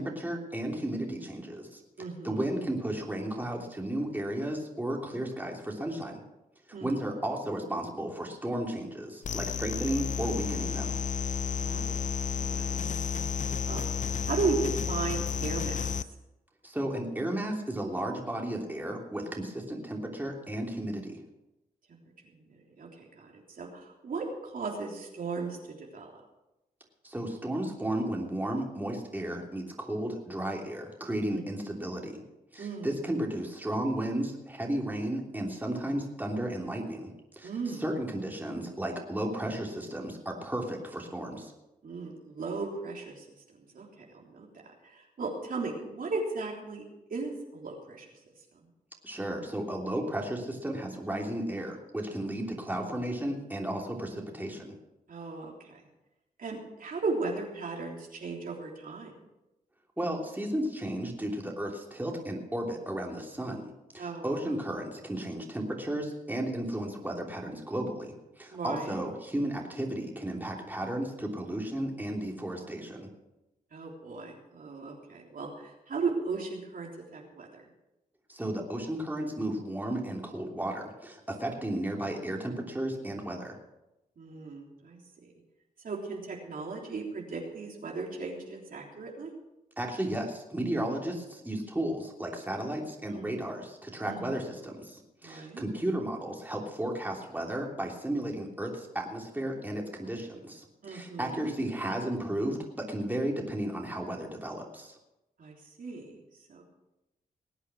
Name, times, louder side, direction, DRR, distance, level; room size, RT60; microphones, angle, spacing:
voice 1, 0.0-1.8 2.2-6.2 6.7-10.9 16.6-21.2 27.0-32.2 32.5-41.5 49.0-54.7 60.0-63.6 63.9-73.1 78.3-83.6 89.8-104.9, right 1 dB, 10° right, 0 dB, 3.2 m, -34 dB
voice 2, 2.0-2.5 6.7-7.1 11.5-12.8 13.7-13.8 14.2-15.9 21.9-22.0 22.8-26.1 31.3-31.4 32.6-32.9 37.4-37.8 41.8-43.3 43.7-44.5 44.8-46.8 47.1-48.1 52.8-52.9 55.1-55.8 56.4-59.1 64.0-64.3 68.5-69.0 73.7-77.6 84.2-85.3 85.8-89.3 93.0-93.4 94.0-94.3 95.2-95.6 100.8-101.5 105.4-106.2 106.5-106.6, right 4 dB, 65° right, -1 dB, 3.5 m, -36 dB
sound 1, 9.2-16.0, left 6 dB, 55° left, 0.6 m, -32 dB
20.0 x 8.3 x 6.3 m, 0.94 s
cardioid pair, 70°, 16 cm